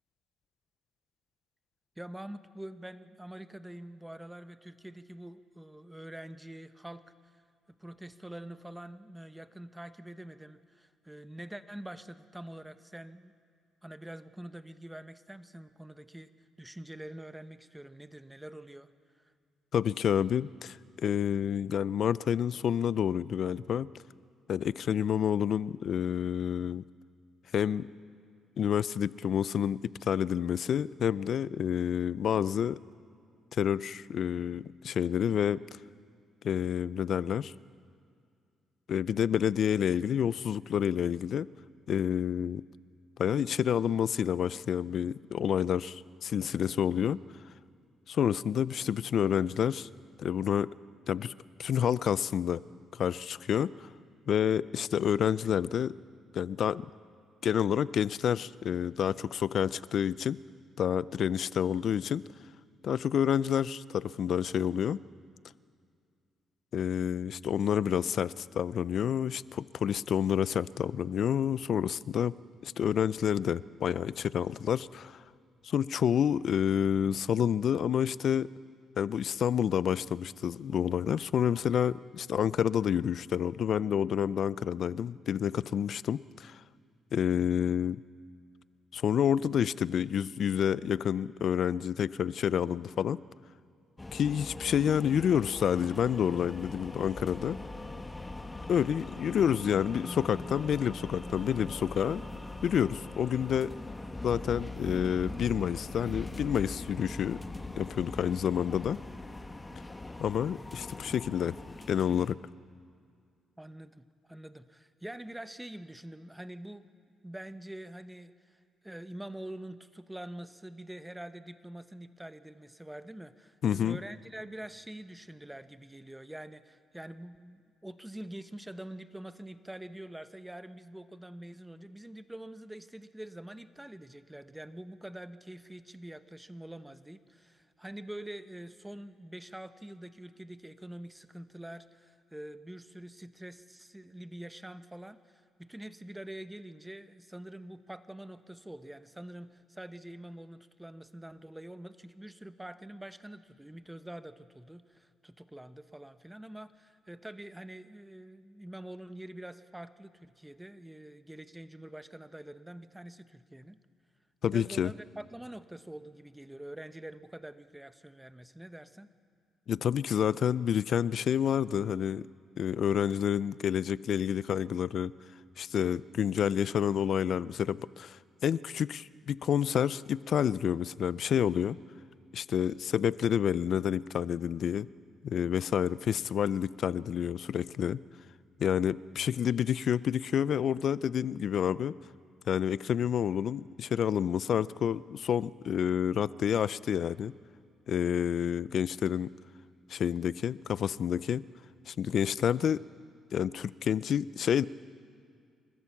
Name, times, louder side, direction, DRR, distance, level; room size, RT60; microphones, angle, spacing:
voice 1, 2.0-7.0 7.3-7.4 7.7-13.3 13.8-16.3 16.6-18.9 19.2-19.3 113.6-116.9 117.2-163.8 164.5-169.1, right 1 dB, 10° right, 11 dB, 0.9 m, -45 dB
voice 2, 19.7-23.9 24.5-26.8 27.5-27.9 28.6-32.8 33.5-35.6 36.4-37.5 38.9-41.5 41.9-42.6 43.2-47.2 48.1-49.9 50.2-50.7 51.1-51.3 51.6-52.6 52.9-53.9 54.3-56.0 56.3-56.9 57.4-60.4 60.8-62.2 62.8-65.0 66.7-72.4 72.6-75.2 75.6-78.5 79.0-86.6 87.1-88.0 88.9-93.2 94.1-97.6 98.7-102.2 102.6-103.8 104.2-107.4 107.8-109.0 110.2-111.6 111.9-112.4 123.6-124.0 164.4-164.9 169.7-172.3 172.6-175.1 175.6-181.8 182.3-184.9 185.2-188.0 188.6-191.9 192.5-197.3 197.9-199.3 199.9-201.4 201.9-202.8 203.3-204.6, left 9 dB, 60° left, 19 dB, 0.4 m, -29 dB
sound 1, 94.0-112.3, left 2 dB, 20° left, 1.3 m, -41 dB
29.5 x 13.5 x 7.2 m, 2.2 s
cardioid pair, 90°, 0 cm